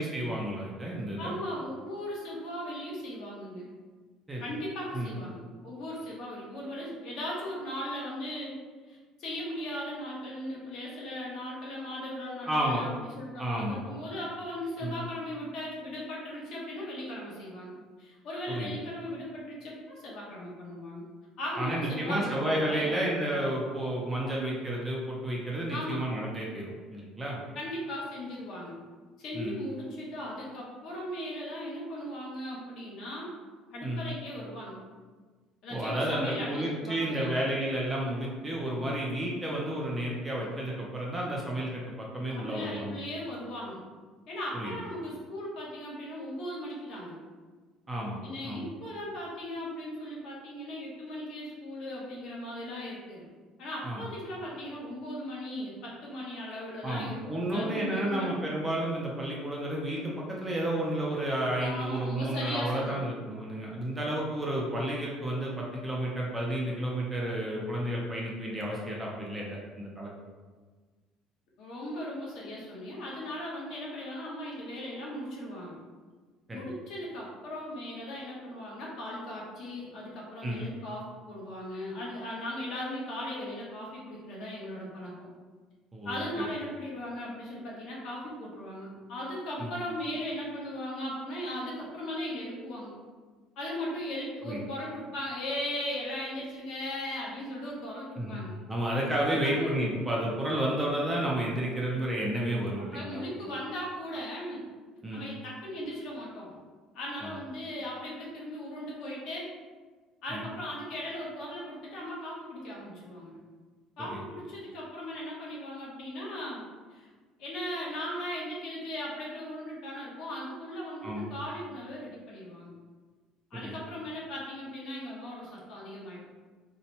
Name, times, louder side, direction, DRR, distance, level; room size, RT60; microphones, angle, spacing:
voice 1, 0.0-1.3 4.3-4.5 4.9-5.1 12.5-12.9 13.4-13.8 14.8-14.9 18.5-18.7 21.6-27.4 29.3-29.5 33.8-34.0 35.7-43.0 44.5-44.8 47.9-48.2 48.4-48.6 53.8-54.0 56.8-70.1 76.5-76.6 80.4-80.6 85.9-86.4 89.6-89.7 94.4-94.6 98.2-103.2 105.0-105.2 107.2-107.3 110.3-110.4 114.0-114.2 121.0-121.3 123.5-123.7, right 1 dB, 10° right, -3 dB, 0.4 m, -31 dB
voice 2, 1.2-3.7 4.4-5.4 5.6-8.5 8.9-12.9 13.2-17.7 18.0-21.0 21.4-23.0 25.7-26.0 27.5-28.7 29.2-33.3 33.7-34.8 35.6-37.4 42.3-43.8 44.3-47.2 48.2-53.2 53.6-58.5 61.6-63.0 71.6-75.7 76.5-85.3 86.0-92.9 93.6-98.6 99.4-99.7 102.9-104.6 105.1-106.5 106.9-109.5 110.2-113.4 114.0-116.6 116.9-117.1 117.4-122.7 123.5-126.2, left 1 dB, 55° left, -4 dB, 0.9 m, -38 dB
2.8 x 2.2 x 4.1 m, 1.4 s
cardioid pair, 175°, 0 cm